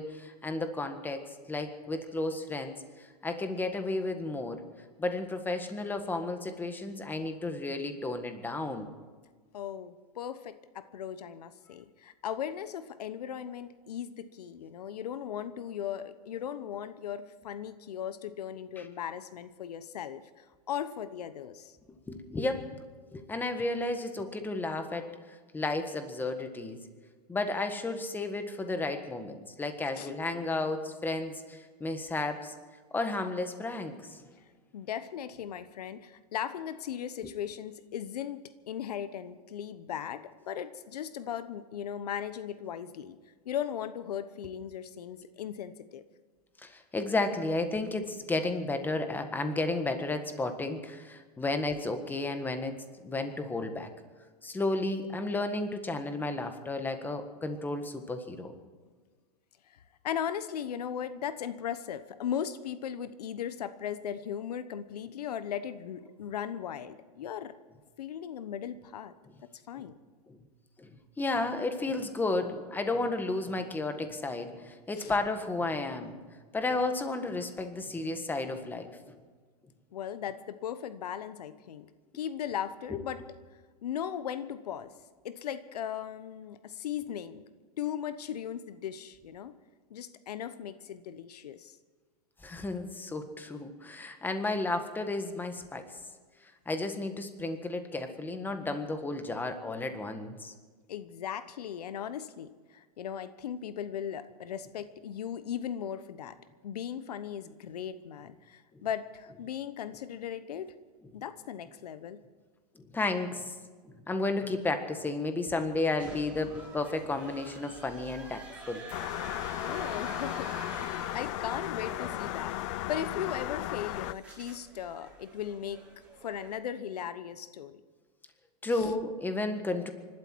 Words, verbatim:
and the context, like with close friends, I can get away with more. But in professional or formal situations, I need to really tone it down. Oh, perfect approach, I must say. Awareness of environment is the key, you know. You don't want to your you don't want your funny chaos to turn into embarrassment for yourself or for the others. Yep, and I've realized it's okay to laugh at life's absurdities, but I should save it for the right moments, like casual hangouts, friends, mishaps, or harmless pranks. Definitely, my friend. Laughing at serious situations isn't inherently bad, but it's just about, you know, managing it wisely. You don't want to hurt feelings or seems insensitive. Exactly. I think it's getting better. uh, I'm getting better at spotting when it's okay and when it's when to hold back. Slowly, I'm learning to channel my laughter like a controlled superhero. And honestly, you know what? That's impressive. Most people would either suppress their humor completely or let it r- run wild. You're fielding a middle path. That's fine. Yeah, it feels good. I don't want to lose my chaotic side. It's part of who I am. But I also want to respect the serious side of life. Well, that's the perfect balance, I think. Keep the laughter, but know when to pause. It's like um, a seasoning. Too much ruins the dish, you know? Just enough makes it delicious. So true. And my laughter is my spice. I just need to sprinkle it carefully, not dump the whole jar all at once. Exactly, and honestly, you know, I think people will uh, respect you even more for that. Being funny is great, man, but being considerate, that's the next level. Thanks. I'm going to keep practicing. Maybe someday I'll be the perfect combination of funny and tactful. Oh, I can't wait to see that. But if you ever fail, you know, at least uh, it will make for another hilarious story. True, even con-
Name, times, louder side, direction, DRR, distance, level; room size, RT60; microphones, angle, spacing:
voice 1, 0.0-2.7 3.0-4.6 5.0-8.9 18.8-18.9 22.1-22.7 23.1-26.8 27.3-32.5 32.9-34.2 46.6-52.8 53.0-53.9 54.4-58.5 70.3-70.4 70.8-70.9 71.2-76.2 76.5-79.1 82.9-83.0 92.4-95.8 96.4-100.5 112.8-113.5 113.8-118.8 128.6-129.9, left 2 dB, 10° left, 7 dB, 1.6 m, -33 dB
voice 2, 9.5-21.7 29.9-30.1 34.7-43.2 43.4-46.1 59.7-67.5 68.0-69.1 69.4-70.0 75.0-75.1 79.9-81.9 82.1-83.2 83.8-84.9 85.2-87.4 87.8-89.6 89.9-91.7 100.9-106.4 106.6-110.7 111.1-112.2 119.6-125.8 126.2-127.8 128.7-128.9, left 9 dB, 80° left, 13 dB, 1.0 m, -38 dB
sound 1, 116.0-126.5, right 2 dB, 5° right, 6.7 m, -47 dB
sound 2, 118.9-124.1, left 18 dB, 50° left, 0.4 m, -35 dB
25.0 x 12.5 x 4.6 m, 1.5 s
hypercardioid pair, 130°, 20 cm